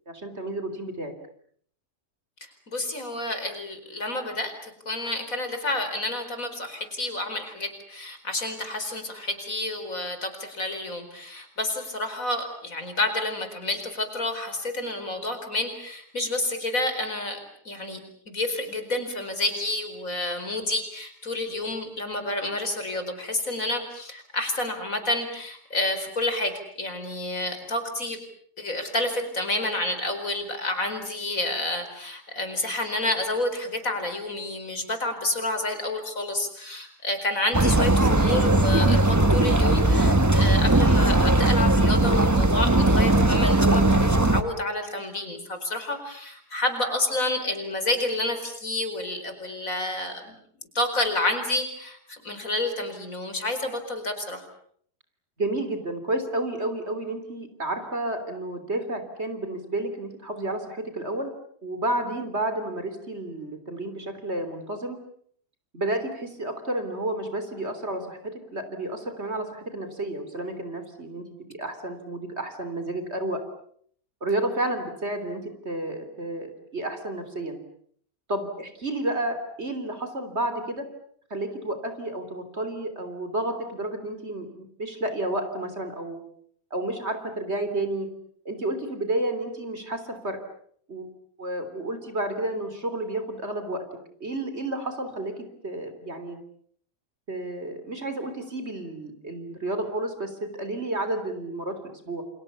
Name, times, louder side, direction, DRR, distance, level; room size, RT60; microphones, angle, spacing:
voice 1, 0.1-1.1 55.4-61.3 61.6-65.0 65.7-73.4 74.2-77.6 78.3-80.9 81.3-86.2 86.7-88.1 88.5-90.4 90.9-91.1 91.4-93.8 94.2-95.3 95.6-96.4 97.3-102.2, right 1 dB, 40° right, 8 dB, 3.7 m, -31 dB
voice 2, 2.7-17.4 17.6-18.0 18.3-28.2 28.6-50.2 50.7-54.4, left 2 dB, 50° left, 8 dB, 5.0 m, -29 dB
sound 1, 37.5-44.4, right 2 dB, 15° right, 0.9 m, -19 dB
29.0 x 27.5 x 7.0 m, 0.63 s
omnidirectional pair, 1.8 m